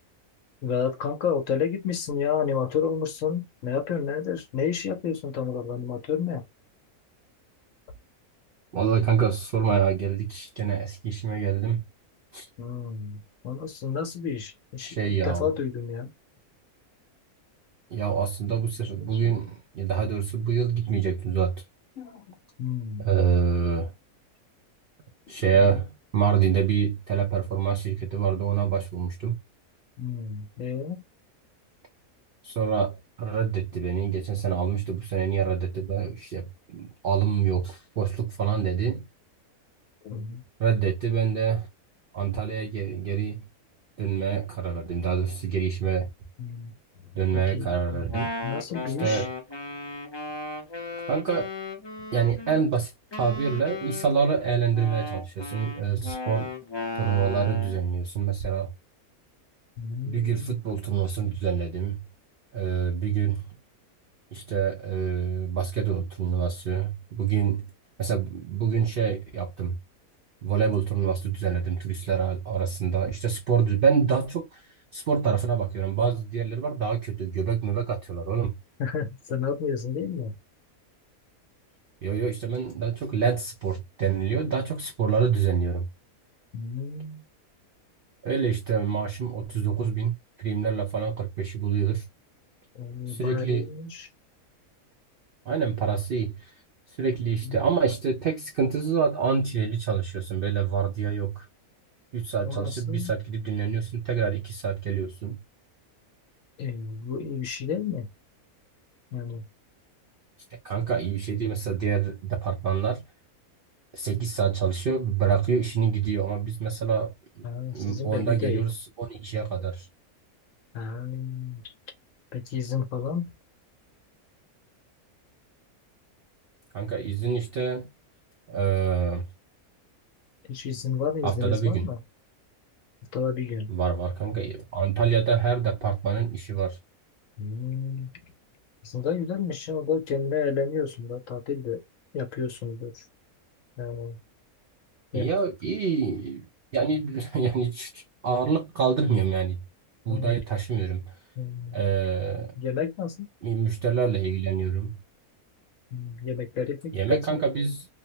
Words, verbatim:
Vedat kanka otele gitmişsin ya animatör olmuşsun. Ne yapıyorsun nedir? Ne iş yapıyorsun tam olarak animatör ne? Vallahi kanka sorma ya, geldik gene eski işime geldim. Hmm. O nasıl, nasıl bir iş? İş Şey ilk ya defa duydum ya. ya aslında bu sefer bugün, ya daha doğrusu bu yıl gitmeyecektim zaten. Hmm. Ee, şeye Mardin'de bir teleperformans şirketi vardı, ona başvurmuştum. Hmm. E? Sonra reddetti beni. Geçen sene almıştı, bu sene niye reddetti? Ben işte alım yok, boşluk falan dedi. Hmm. Reddetti. Ben de Antalya'ya geri, geri dönmeye karar verdim. Daha doğrusu geri işime Hmm. dönmeye Peki karar verdim. nasıl bir iş? İşte kanka, yani en basit tabirle insanları eğlendirmeye çalışıyorsun. Ee, spor turnuvaları düzenliyorsun. Mesela bir gün Hmm. futbol turnuvasını düzenledim. Ee, bir gün işte e, basketbol turnuvası. Bugün mesela bugün şey yaptım. Voleybol turnuvası düzenledim turistler ar- arasında. İşte spor düz. Ben daha çok spor tarafına bakıyorum. Bazı diğerleri var daha kötü. Göbek möbek atıyorlar oğlum. Sen yapmıyorsun değil mi? Yo yo, işte ben daha çok L E D spor deniliyor. Daha çok sporları düzenliyorum. Hmm. Öyle işte, maaşım otuz dokuz bin. Primlerle falan kırk beşi buluyor. Ee, Bayağı Sürekli iyiymiş. aynen, parası iyi. Sürekli işte, Hmm. ama işte tek sıkıntısı var. Antileli çalışıyorsun. Böyle vardiya yok. üç saat O çalışıp bir nasıl? saat gidip dinleniyorsun. Tekrar iki saat geliyorsun. Ee, Bu iyi bir şey değil mi? Yani İşte kanka, iyi bir şey değil. Mesela diğer departmanlar sekiz saat çalışıyor. Bırakıyor, işini gidiyor. Ama biz mesela ha, sizin onda belli değil. geliyoruz on ikiye kadar. Ha, peki izin falan? Kanka izin işte eee, Hiç izin var mı? haftada İzniniz bir var gün. mı? Haftada bir gün. Var var kanka. Antalya'da her departmanın işi var. Hmm. Aslında güzelmiş ya. Orada kendine eğleniyorsun da tatil de yapıyorsundur. Yani ya, Ya iyi yani yani hiç ağırlık kaldırmıyorum yani. hmm, Buğdayı taşımıyorum. hmm. Ee, Yemek nasıl? Müşterilerle ilgileniyorum. Hmm. Yemekleri peki Yemek kaç kanka, biz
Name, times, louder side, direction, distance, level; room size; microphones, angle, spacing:
voice 1, 0.6-6.4 12.6-16.1 18.5-18.6 19.0-19.4 22.0-23.1 25.5-25.8 30.0-31.0 40.0-40.4 46.4-46.7 47.3-48.1 48.4-49.3 59.8-60.6 78.8-80.3 86.5-87.2 92.7-94.1 97.4-97.7 102.4-103.1 106.6-108.1 109.1-109.5 117.4-118.6 120.7-121.7 122.3-123.3 130.5-132.0 133.1-133.7 137.4-138.1 138.8-141.8 142.1-143.1 143.8-144.2 145.1-145.3 150.1-150.4 151.4-151.8 152.6-153.3 155.9-157.2, left 7 dB, 65° left, 1.0 m, -31 dB
voice 2, 8.7-11.9 12.3-12.5 14.8-15.5 17.9-21.6 23.0-23.9 25.3-25.9 26.1-29.4 32.4-39.1 40.6-41.7 42.1-43.4 44.0-46.1 47.1-48.3 49.0-49.3 51.1-51.5 52.1-52.9 53.2-56.5 56.9-58.7 60.1-62.0 62.5-63.5 64.3-67.7 68.0-69.8 70.4-78.6 82.0-85.9 88.2-92.1 93.1-93.7 95.5-96.5 96.9-101.5 102.1-105.4 110.6-113.0 113.9-117.4 117.7-119.9 126.7-127.9 128.5-129.2 131.2-131.9 133.7-136.8 145.1-146.5 146.7-149.6 150.1-151.2 151.7-152.5 153.4-155.0 156.9-157.9, right 7 dB, 65° right, 0.5 m, -26 dB
Wind instrument woodwind instrument, 47.9-52.6 53.1-57.8, left 3 dB, 35° left, 0.4 m, -36 dB
2.8 x 2.0 x 2.7 m
omnidirectional pair, 1.5 m